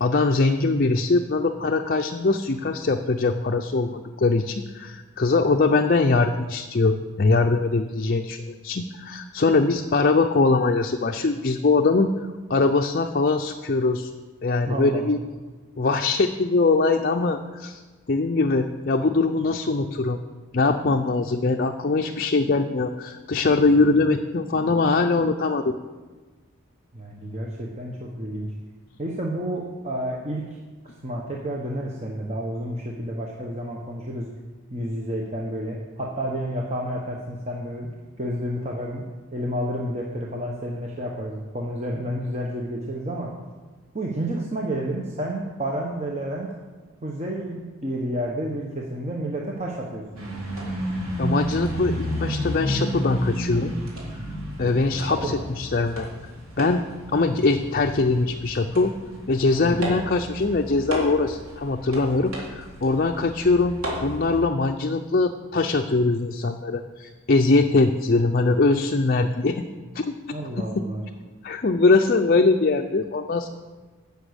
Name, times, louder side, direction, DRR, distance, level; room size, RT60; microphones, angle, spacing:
voice 1, 0.0-12.1 12.5-14.1 14.4-15.2 15.8-17.8 18.1-20.2 20.5-25.7 51.2-53.7 54.6-56.3 56.6-56.8 57.1-58.9 59.3-69.6 69.9-70.2 70.6-70.8 71.4-73.5, left 3 dB, 45° left, 4 dB, 0.5 m, -22 dB
voice 2, 14.7-15.2 26.9-28.5 29.0-30.4 30.8-34.3 34.7-37.9 38.2-39.1 39.3-43.3 43.9-46.5 47.0-50.3 55.1-55.3 59.6-59.9 70.3-71.0, right 1 dB, 30° right, -1 dB, 1.1 m, -30 dB
sound 1, 50.1-64.4, equal, 85° right, 3.5 m, -32 dB
11.5 x 7.0 x 8.1 m, 1.3 s
head